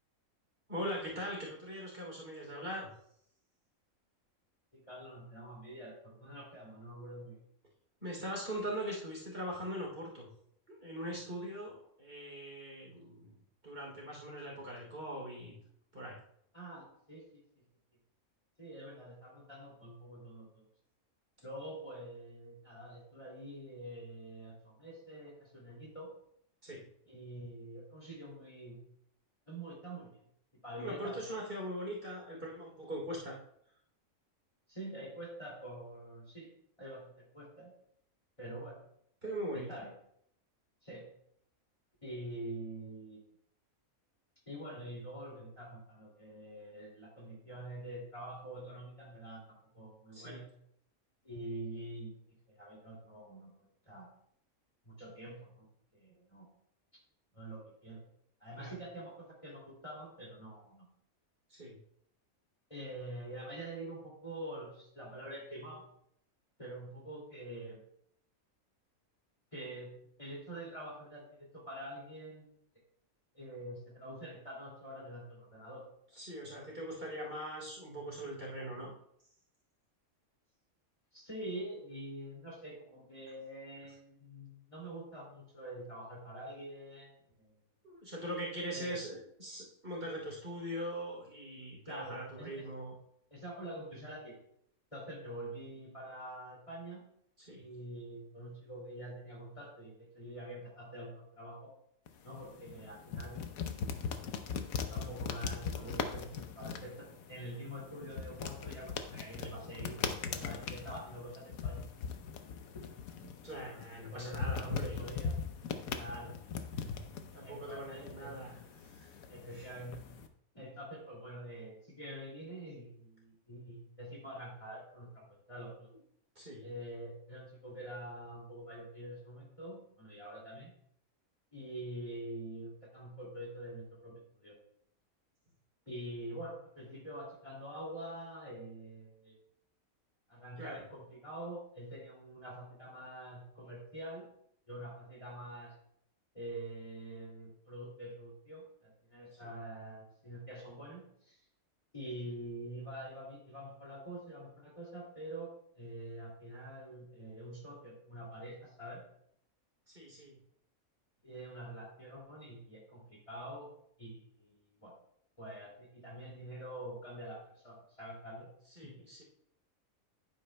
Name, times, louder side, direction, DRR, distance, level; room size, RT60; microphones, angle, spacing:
voice 1, 0.7-2.9 8.0-10.3 10.7-13.3 13.6-15.5 15.9-16.2 26.6-26.8 30.7-33.4 39.2-39.7 50.1-50.4 58.6-58.8 61.5-61.8 76.1-78.9 87.8-92.9 97.4-97.6 113.4-115.0 117.3-119.2 119.5-119.6 126.3-126.6 140.6-140.8 149.4-149.5 159.9-160.4 168.8-169.2, equal, 40° right, -3 dB, 3.3 m, -41 dB
voice 2, 4.7-7.3 16.5-17.6 18.6-20.7 21.4-26.1 27.1-28.8 29.5-30.2 30.5-31.3 34.7-36.5 36.8-37.7 38.4-38.8 39.5-39.9 40.8-41.0 42.0-43.2 44.5-49.5 49.7-50.5 51.2-52.1 52.5-54.1 54.9-55.7 55.9-56.5 57.3-58.0 58.4-60.9 62.7-65.8 66.6-67.8 69.5-69.9 70.2-72.5 73.3-75.8 81.1-87.5 88.7-89.0 91.9-92.5 93.3-94.4 94.9-97.0 97.6-101.7 102.2-103.4 104.8-111.8 113.2-113.3 114.1-115.3 115.9-116.3 117.4-118.4 119.3-120.0 120.5-125.9 126.6-130.7 131.5-134.5 135.9-139.3 140.3-144.3 144.7-145.7 146.3-151.4 151.9-155.5 155.8-159.0 161.2-163.7 164.0-164.9 165.4-167.4 167.6-168.5 168.8-169.0, right 1 dB, 20° left, -3 dB, 2.5 m, -46 dB
sound 1, 102.1-120.3, left 6 dB, 80° left, 1.2 m, -40 dB
11.0 x 9.6 x 2.2 m, 0.70 s
omnidirectional pair, 1.5 m